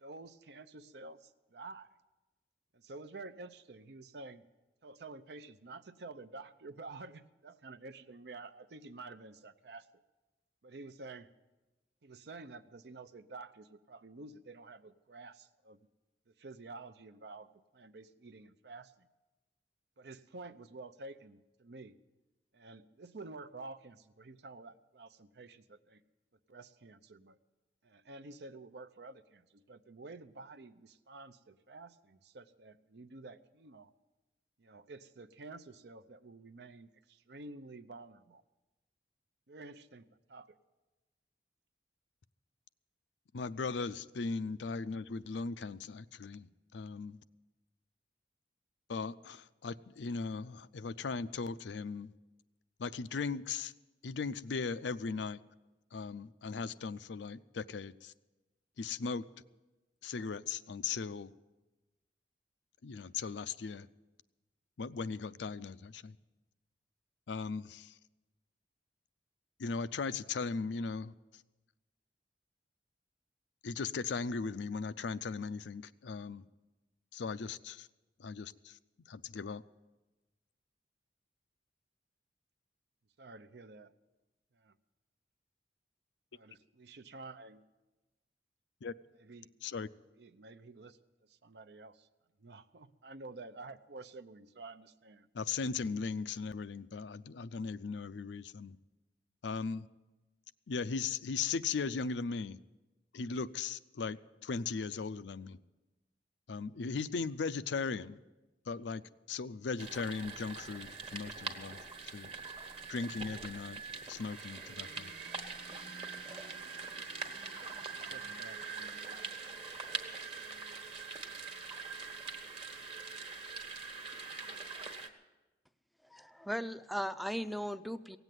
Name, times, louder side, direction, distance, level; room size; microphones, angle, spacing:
voice 1, 0.0-1.9 2.7-4.4 4.8-9.9 10.6-11.3 12.0-15.8 16.3-19.1 20.0-22.0 22.5-26.0 26.5-27.4 27.8-33.9 34.6-38.4 39.5-40.6 83.2-83.9 84.5-84.7 86.3-87.6 89.2-89.5 90.2-91.0 91.3-92.1 92.4-95.3 117.9-119.3 121.3-121.5, right 3 dB, 65° right, 0.7 m, -50 dB
voice 2, 43.3-47.2 48.9-52.1 52.8-53.7 54.0-55.4 55.9-58.1 58.8-59.2 60.0-61.3 62.8-63.9 64.8-66.2 67.3-67.9 69.6-71.1 73.6-76.4 77.1-77.9 78.2-78.8 79.1-79.6 88.8-88.9 89.6-89.9 95.3-98.8 99.4-99.9 100.7-102.6 103.1-105.6 106.5-108.2 108.7-109.0 109.3-111.8 112.1-112.3 112.9-113.8 114.1-115.1, left 4 dB, 90° left, 0.5 m, -38 dB
sound 1, 109.8-125.1, right 4 dB, 30° right, 1.2 m, -43 dB
voice 3, 126.1-128.2, equal, ahead, 0.4 m, -37 dB
17.0 x 8.1 x 9.1 m
head